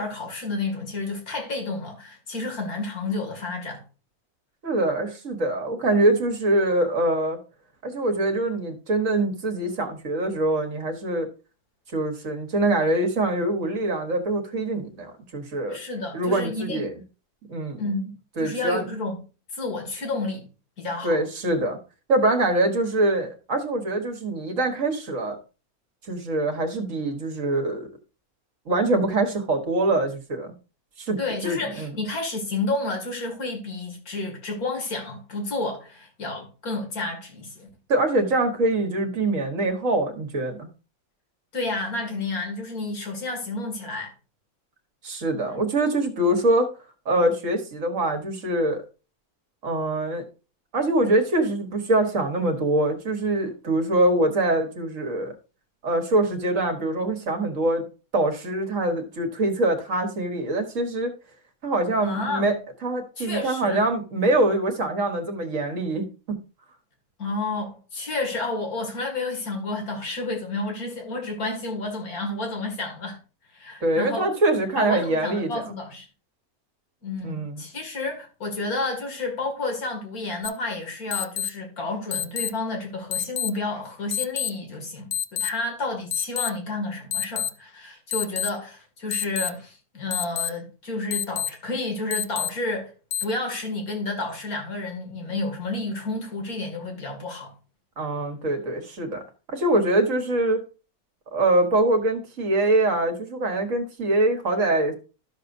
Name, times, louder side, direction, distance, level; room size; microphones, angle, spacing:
voice 1, 0.0-3.8 15.7-16.8 17.8-19.2 19.5-20.5 20.8-21.2 31.2-37.7 41.5-44.1 62.0-62.5 63.2-63.8 67.2-73.2 73.5-74.3 74.8-76.1 77.0-92.9 93.2-97.5, left 2 dB, 75° left, 2.7 m, -30 dB
voice 2, 4.6-7.4 7.8-11.3 11.9-15.8 16.1-16.9 17.5-17.9 18.4-18.9 21.0-21.8 22.1-25.4 26.1-27.9 28.7-30.5 31.0-31.9 37.9-40.7 45.0-46.7 47.1-48.8 49.6-50.2 50.7-55.3 55.8-57.8 58.1-61.1 61.6-66.4 73.8-75.7 77.2-77.6 98.0-99.2 99.5-100.6 101.3-105.0, right 2 dB, 60° right, 1.8 m, -24 dB
sound 1, 80.4-80.5 81.1-81.5 82.1-82.5 83.1-83.5 84.1-84.5 85.1-85.5 86.1-86.5 87.1-87.5 88.1-88.5 89.1-89.5 90.1-90.5 91.1-91.5 92.1-92.5 93.1-93.2, left 9 dB, 55° left, 0.5 m, -27 dB
12.5 x 6.6 x 2.6 m
omnidirectional pair, 1.6 m